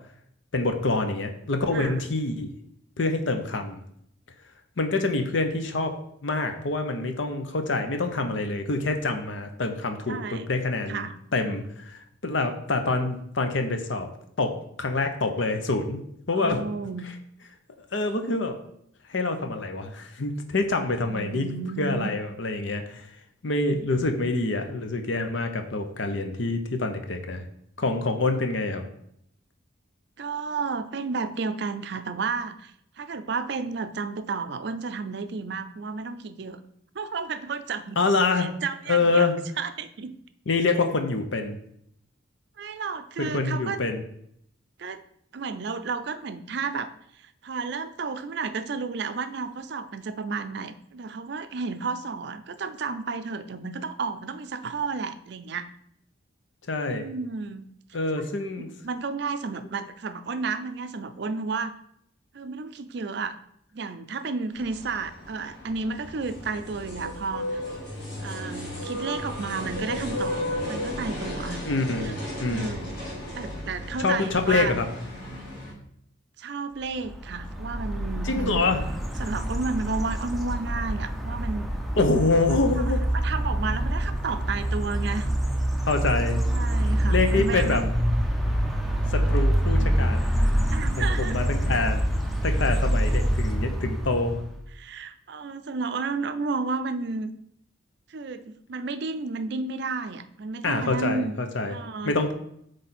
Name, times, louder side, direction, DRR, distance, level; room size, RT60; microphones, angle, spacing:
voice 1, 0.5-2.5 3.0-3.8 4.8-6.0 6.2-11.0 11.3-14.1 14.4-16.0 16.3-16.6 17.9-18.6 19.1-21.5 21.8-23.1 23.4-27.4 27.8-28.8 38.0-38.5 38.9-39.4 40.5-41.6 43.2-44.0 56.7-57.1 57.9-58.7 71.6-72.8 74.0-74.9 78.2-78.8 82.0-83.0 85.9-86.4 87.1-87.8 89.1-90.2 91.0-92.1 92.4-94.4 100.6-101.8 102.0-102.3, left 3 dB, 65° left, 6 dB, 0.8 m, -26 dB
voice 2, 1.7-2.0 10.1-10.5 10.9-11.2 16.4-17.1 21.0-22.1 30.2-36.6 36.9-38.0 38.3-39.3 39.6-40.1 42.6-43.8 44.8-45.0 45.3-55.7 56.9-57.7 58.6-61.8 62.3-63.4 63.7-67.6 68.2-71.6 72.0-72.1 72.5-72.9 73.4-74.7 76.4-78.6 79.2-81.7 82.5-82.6 83.1-85.3 86.5-87.9 90.7-91.4 94.8-97.3 98.1-101.4 101.7-102.2, right 4 dB, 55° right, 11 dB, 0.4 m, -32 dB
sound 1, 64.5-75.7, left 1 dB, 45° left, 2.8 m, -34 dB
sound 2, 77.0-94.6, equal, ahead, 0.5 m, -26 dB
7.9 x 3.4 x 4.2 m, 0.71 s
head